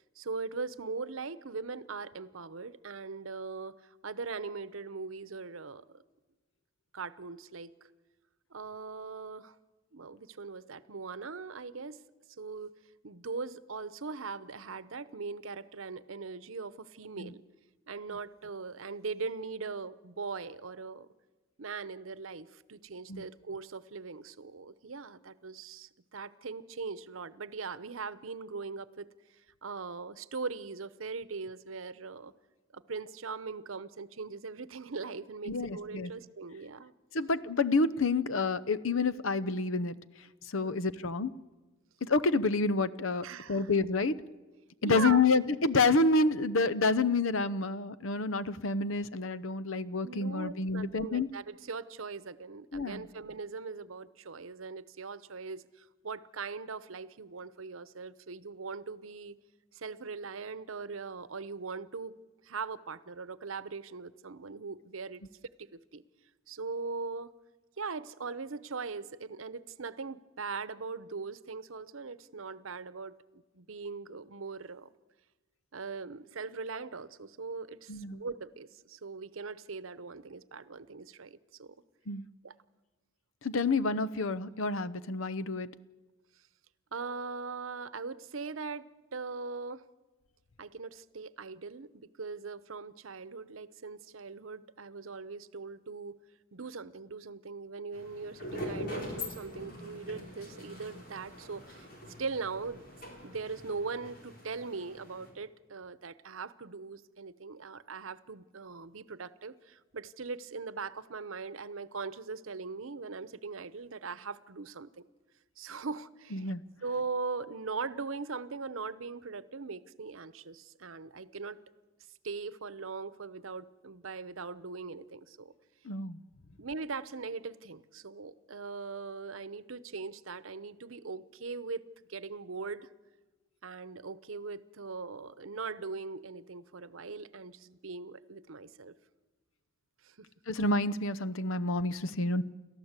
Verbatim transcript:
So it was more like women are empowered, and uh, other animated movies or uh, cartoons like uh well, which one was that, Moana, I guess. So those also have had that main character and energy of a female, and not uh, and they didn't need a boy or a man in their life to change their course of living. So yeah, that was, that thing changed a lot. But yeah, we have been growing up with uh, stories or fairy tales where uh, a prince charming comes and changes everything in life and makes it Yes, more yes. interesting. Yeah. So, but but do you think, uh, e- even if I believe in it, so is it wrong? It's okay to believe in what uh, therapy is, right? It doesn't Yeah. mean it doesn't mean the doesn't mean that I'm uh, no no not a feminist and that I don't like working or No, it's being nothing like independent. that. It's your choice again. Yeah, Again, feminism is about choice, and it's your choice what kind of life you want for yourself. So you want to be self-reliant, or uh, or you want to have a partner or a collaboration with someone who where it's fifty-fifty. So yeah, it's always a choice, and, and it's nothing bad about those things also, and it's not bad about being uh, more uh, um, self-reliant also. So it's yeah. both the ways. So we cannot say that one thing is bad, one thing is right. So Hmm. yeah. So tell me one of your your habits and why you do it. Uh, I would say that uh, I cannot stay idle because uh, from childhood, like since childhood, I was always told to do something, do something. Even when you're sitting idle, do something, do either this, either that. So still now, there is no one to tell me about it, uh, that I have to do anything or I have to uh, be productive. But still, it's in the back of my mind, and my conscience is telling me when I'm sitting idle that I have to do something. So Yeah. so not doing something or not being productive makes me anxious, and I cannot stay for long for without by without doing anything. So Oh. maybe that's a negative thing. So uh, I need to change that. I need to be okay with getting bored, and okay with uh, not doing anything for a while and just being wi- with myself. This reminds me of something my mom used to say. You know,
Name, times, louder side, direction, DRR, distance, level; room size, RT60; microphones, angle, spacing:
voice 1, 0.2-6.0 6.9-7.9 8.5-9.6 9.9-12.0 12.4-12.7 13.0-17.4 17.9-21.1 21.6-32.3 32.7-36.9 40.6-40.8 43.2-43.7 44.8-45.2 50.0-59.4 59.7-62.1 62.4-65.2 65.6-66.0 66.5-67.3 67.8-74.9 75.7-81.8 82.4-82.5 86.9-89.8 90.6-96.2 96.5-101.9 102.2-102.8 103.2-114.9 115.6-116.5 116.8-121.6 122.2-125.5 126.6-131.8 132.1-132.9 133.6-138.9 140.0-140.3, right 4 dB, 90° right, 16 dB, 0.9 m, -40 dB
voice 2, 35.5-36.1 37.1-39.9 40.5-41.3 42.0-44.2 44.8-51.3 52.7-53.0 77.9-78.2 82.1-82.2 83.4-85.7 116.3-116.6 125.8-126.2 140.5-142.4, left 3 dB, 85° left, 17 dB, 0.8 m, -28 dB
sound 1, 97.9-105.3, left 1 dB, 45° left, 4.7 m, -43 dB
29.5 x 13.5 x 8.2 m, 1.2 s
head